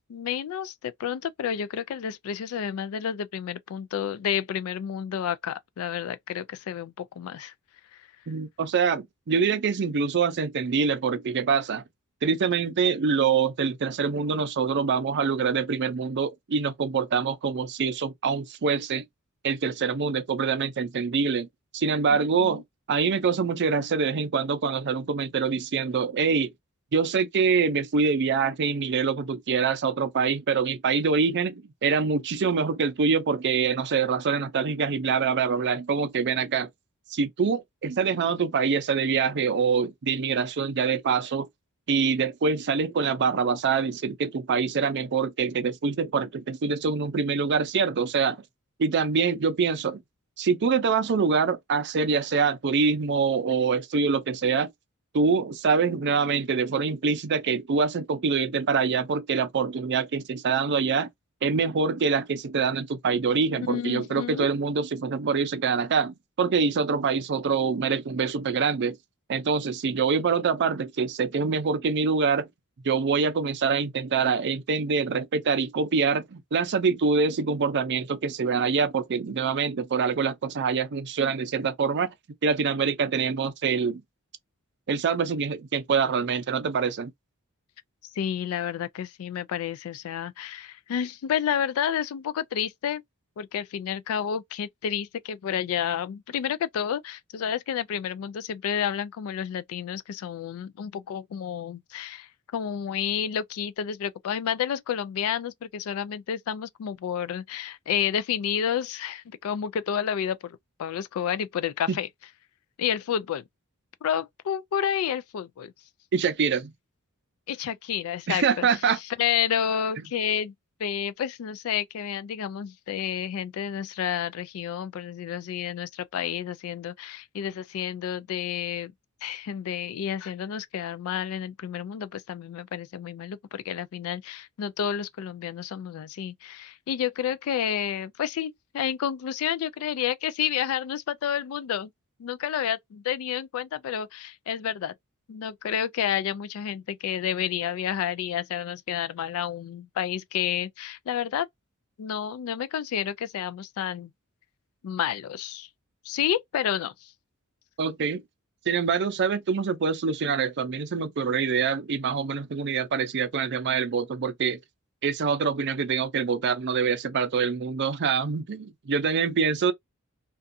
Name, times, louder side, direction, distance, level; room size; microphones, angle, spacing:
voice 1, 0.1-7.5 7.9-8.0 22.1-22.6 63.7-64.5 88.1-93.0 93.4-112.1 112.8-113.4 114.0-115.7 117.5-120.5 120.8-128.9 129.2-141.9 142.2-144.9 145.3-151.5 152.0-154.1 154.8-155.7 156.0-157.1, left 9 dB, 70° left, 0.3 m, -30 dB
voice 2, 8.3-11.8 12.2-19.0 19.4-21.5 21.7-22.6 22.9-26.5 26.9-36.7 37.1-41.5 41.9-48.4 48.8-50.0 50.4-54.7 55.1-61.1 61.4-69.0 69.3-72.5 72.8-82.1 82.4-84.0 84.9-87.1 111.9-112.0 116.1-116.7 118.3-119.0 157.8-158.2 158.7-164.6 165.0-169.7, right 5 dB, 55° right, 0.5 m, -25 dB
2.5 x 2.3 x 2.6 m
head